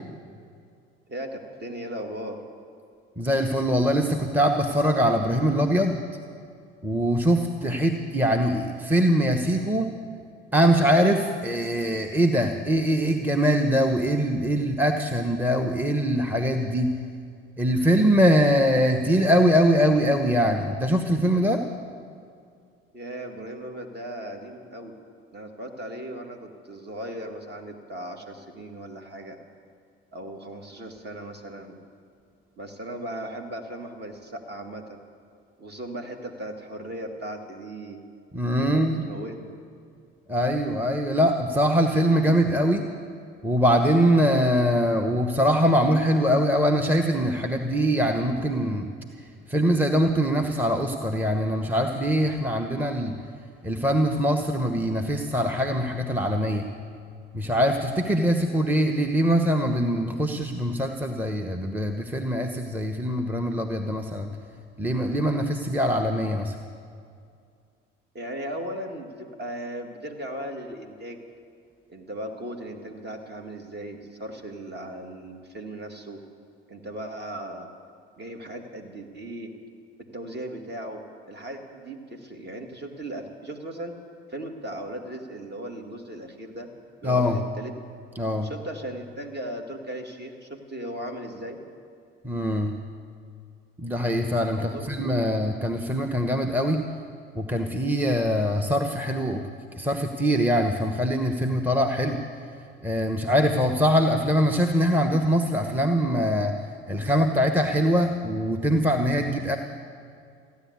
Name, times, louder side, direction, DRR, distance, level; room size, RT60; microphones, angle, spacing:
voice 1, 1.1-2.4 22.9-24.9 25.3-29.4 30.1-31.8 32.6-35.0 35.6-38.0 38.6-38.7 39.0-39.6 68.1-71.2 71.9-76.2 76.7-77.7 78.2-79.5 80.1-83.9 84.3-86.7 87.0-87.7 88.4-91.6 94.5-95.4, right 1 dB, 35° right, 3 dB, 2.3 m, -37 dB
voice 2, 3.2-6.0 6.8-9.9 10.5-17.0 17.6-21.6 38.3-39.1 40.3-42.8 43.4-48.9 49.2-53.3 53.6-56.7 57.3-64.3 64.8-66.5 87.0-87.4 88.1-88.5 92.2-92.8 93.8-96.8 97.3-99.5 99.8-102.5 102.8-109.6, equal, 5° right, 5 dB, 1.1 m, -23 dB
15.5 x 10.5 x 8.2 m, 2.3 s
hypercardioid pair, 55°, 30 cm